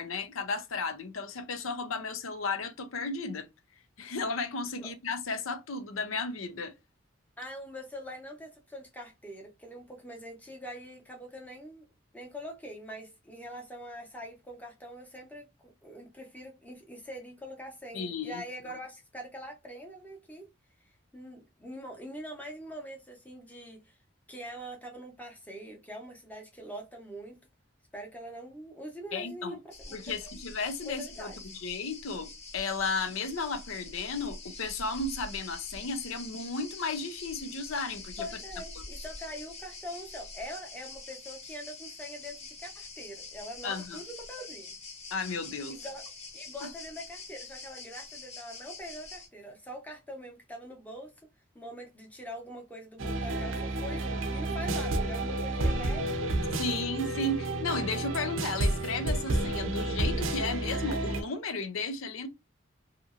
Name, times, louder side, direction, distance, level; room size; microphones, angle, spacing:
voice 1, 0.0-3.5 4.0-6.7 17.9-18.4 29.1-29.6 29.9-38.2 43.6-44.0 45.1-45.8 46.6-46.7 56.6-62.3, left 3 dB, 80° left, 0.6 m, -34 dB
voice 2, 7.4-11.8 12.1-20.5 21.1-23.9 24.3-27.4 27.9-30.4 30.8-31.4 38.2-44.7 45.7-46.0 46.3-51.3 51.5-56.1, equal, 10° left, 0.8 m, -43 dB
sound 1, 29.7-49.3, left 3 dB, 35° left, 0.9 m, -45 dB
sound 2, 53.0-61.2, right 2 dB, 70° right, 0.6 m, -30 dB
2.8 x 2.5 x 2.4 m
head